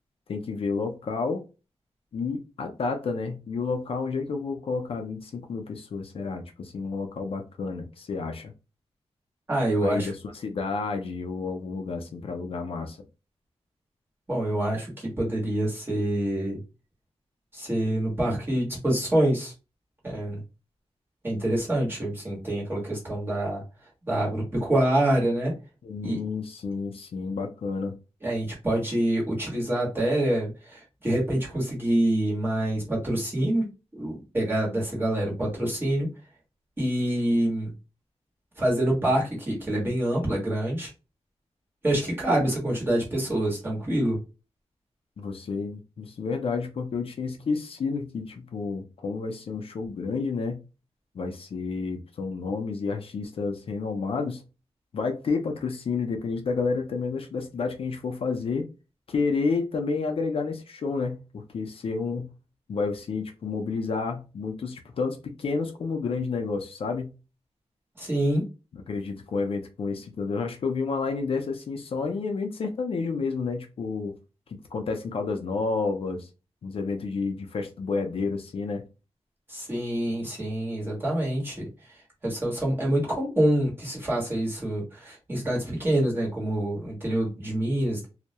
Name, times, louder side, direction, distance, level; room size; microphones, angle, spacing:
voice 1, 0.3-1.4 2.1-8.5 9.8-13.0 25.8-28.0 45.2-50.6 51.1-54.4 54.9-58.7 59.1-62.3 62.7-67.1 68.7-74.1 74.5-76.3 76.6-78.8, left 4 dB, 55° left, 0.4 m, -30 dB
voice 2, 9.5-10.1 14.3-16.6 17.5-19.5 20.0-20.4 21.2-23.6 24.1-25.5 26.0-26.2 28.2-33.7 33.9-36.1 36.8-37.7 38.6-40.9 41.8-44.2 68.0-68.4 79.5-81.6 82.2-88.1, right 1 dB, 20° right, 1.1 m, -26 dB
2.2 x 2.0 x 2.7 m
wide cardioid pair, 175°, 11 cm